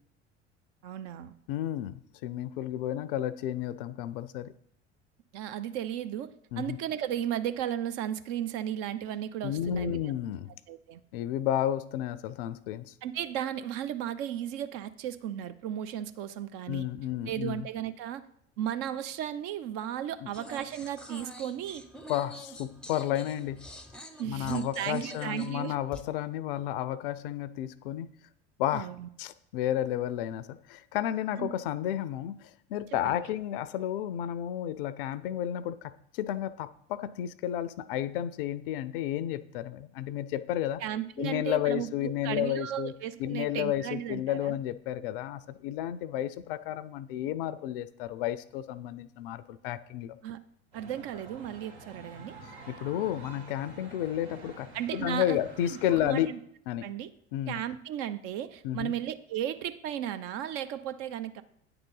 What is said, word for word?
అవునా? హ్మ్. స్విమ్మింగ్ పూల్‌కి పోయినా కలర్ చేంజ్ అవుతాం కంపల్సరీ. ఆ! అది తెలీదు. హుహు. అందుకనే కదా! ఈ మధ్య కాలంలో సన్ స్క్రీన్స్ అని ఇలాంటివన్నీ కూడా వస్తున్నాయి మీరు హ్మ్. గమనించినట్లయితే. ఇవి బాగొస్తున్నాయి అసలు సన్ స్క్రీన్స్. అంటే దాన్ని వాళ్ళు బాగా ఈజీగా క్యాచ్ చేసుకుంటున్నారు. ప్రమోషన్స్ కోసం కానీ, హ్మ్. హ్మ్. లేదు హ్మ్. అంటే గనక మన అవసరాన్ని వాళ్ళు అవకాశంగా తీసుకొని అబ్బా! సూపర్ లైనండి. మన థాంక్ యూ. అవకాశం థాంక్ యూ. మన అవసరాన్ని వాళ్ళ అవకాశంగా తీసుకొని అబ్బా! అవును. వేరే లెవెల్ లైన్ అసలు. కానండి అన్ నాకొక సందేహము. మీరు చెప్పండి. ప్యాకింగ్ అసలు మనము ఇట్లా క్యాంపింగ్ వెళ్ళినప్పుడు ఖచ్చితంగా తప్పక తీసుకెళ్లాల్సిన ఐటెమ్స్ ఏంటి అంటే ఏం జెప్తారు మీరు? అంటే మీరు చెప్పారు గదా! క్యాంపింగ్ అంటే ఇన్నేళ్ల మనము వయసు, ఇప్పుడు ఇన్నేళ్ల అడవిలో వయసు, వేసుకునే ఇన్నేళ్ల టెంట్ వయసు పిల్లలు లాంటిదంటారా? అని జెప్పారు కదా! అసలు ఇలాంటి వయసు ప్రకారం అంటే ఏ మార్పులు జేస్తారు? వయసుతో సంబంధించిన మార్పులు ప్యాకింగ్‌లో? అహా! అర్థం కాలేదు. మళ్ళీ ఒకసారి అడగండి. ఇప్పుడు మనం క్యాంపింగ్‌కి వెళ్ళేటప్పుడు అంటే నా ఖచ్చితంగా ఇగ ఇంకొక మాట తీసుకెళ్ళాలి అడుగుతా అని. చెప్పండి. హ్మ్. క్యాంపింగ్ అంటే హుహు. మనమెళ్ళే ఏ ట్రిప్ అయినానా? లేకపోతే గనక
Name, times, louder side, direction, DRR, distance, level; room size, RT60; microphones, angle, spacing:
voice 1, 0.8-1.3 5.3-10.1 10.7-11.0 13.0-16.9 17.3-18.2 18.6-21.8 24.2-25.7 28.7-29.1 31.4-31.5 33.0-33.1 40.8-44.5 50.2-50.4 50.7-52.3 54.7-55.4 56.0-56.4 56.8-57.1 57.5-61.4, right 10 dB, 45° right, 12 dB, 0.5 m, -35 dB
voice 2, 1.5-4.5 6.5-6.8 9.4-10.5 11.1-12.9 16.7-17.7 20.2-20.3 22.1-23.6 24.2-28.1 28.6-28.9 29.2-40.8 41.2-42.9 43.2-50.2 52.7-56.3 56.7-56.9 57.3-57.6 58.6-58.9, left 12 dB, 55° left, 16 dB, 0.5 m, -32 dB
sound 1, 20.3-26.0, equal, 5° left, 0.6 m, -46 dB
sound 2, 50.7-56.2, right 3 dB, 70° right, 1.6 m, -48 dB
9.1 x 3.8 x 5.5 m, 0.69 s
figure-of-eight pair, 70°, 34 cm